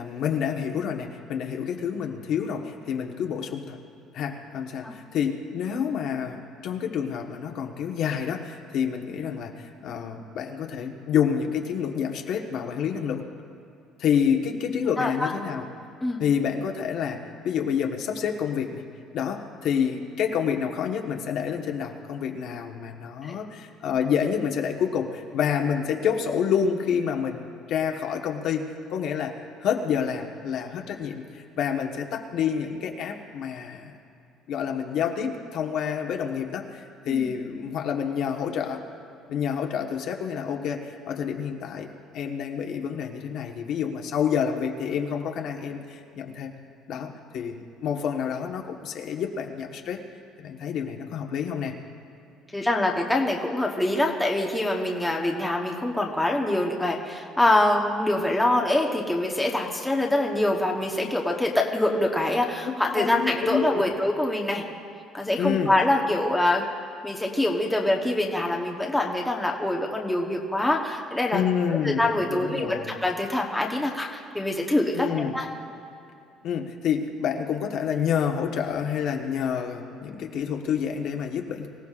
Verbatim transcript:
Mình đã hiểu rồi nè, mình đã hiểu cái thứ mình thiếu rồi thì mình cứ bổ sung thôi ha, hông sao. Ờ. Thì nếu mà trong cái trường hợp mà nó còn kéo dài đó, thì mình nghĩ rằng là, ờ, bạn có thể dùng những cái chiến lược giảm stress và quản lý năng lượng. Thì cái cái chiến lược này Ờ, là như thế đó. nào? Ừm. Thì bạn có thể là ví dụ bây giờ mình sắp xếp công việc này, đó, thì cái công việc nào khó nhất mình sẽ để lên trên đầu, công việc nào mà nó, ờ, dễ nhất mình sẽ để cuối cùng. Và mình sẽ chốt sổ luôn khi mà mình ra khỏi công ty, có nghĩa là hết giờ làm là hết trách nhiệm. Và mình sẽ tắt đi những cái app mà, gọi là, mình giao tiếp thông qua với đồng nghiệp đó, thì hoặc là mình nhờ hỗ trợ, mình nhờ hỗ trợ từ sếp, có nghĩa là "Ô kê, ở thời điểm hiện tại em đang bị vấn đề như thế này, thì ví dụ mà sau giờ làm việc thì em không có khả năng em nhận thêm." Đó, thì một phần nào đó nó cũng sẽ giúp bạn giảm stress, thì bạn thấy điều này nó có hợp lý hông nè? Thấy rằng là cái cách này cũng hợp lý đó, tại vì khi mà mình, à, việc nhà mình không còn quá là nhiều những cái, ờ, điều phải lo nữa ấy, thì, kiểu, mình sẽ giảm stress lên rất là nhiều và mình sẽ, kiểu, có thể tận hưởng được cái, a, khoảng thời gian rảnh rỗi vào buổi tối của mình này. Nó sẽ không quá Ừm. là, kiểu, à mình sẽ, kiểu, bây giờ về khi về nhà là mình vẫn cảm thấy rằng là "Ôi, vẫn còn nhiều việc quá." Thế nên là thời gian buổi Ừm, tối mình mình vẫn hiểu. chẳng cảm thấy thoải mái tí nào cả, thì mình sẽ thử cái cách này Ừm. nha. Ừm, thì bạn cũng có thể là nhờ hỗ trợ hay là nhờ những cái kỹ thuật thư giãn để mà giúp bạn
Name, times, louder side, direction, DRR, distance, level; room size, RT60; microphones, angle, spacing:
voice 1, 0.0-3.8 4.1-13.3 14.0-15.6 16.2-18.8 19.1-33.9 34.5-38.8 39.3-41.9 42.1-46.5 46.9-50.0 50.4-51.7 62.9-64.0 65.4-65.7 71.3-72.9 74.9-75.3 76.4-81.7, left 7 dB, 55° left, 2 dB, 1.3 m, -28 dB
voice 2, 15.0-15.3 16.0-16.2 23.2-23.4 37.1-37.3 52.5-64.6 65.1-66.6 67.0-71.4 71.8-75.5, left 1 dB, 5° left, -1 dB, 1.0 m, -25 dB
24.5 x 16.5 x 2.5 m, 2.6 s
cardioid pair, 170°, 0 cm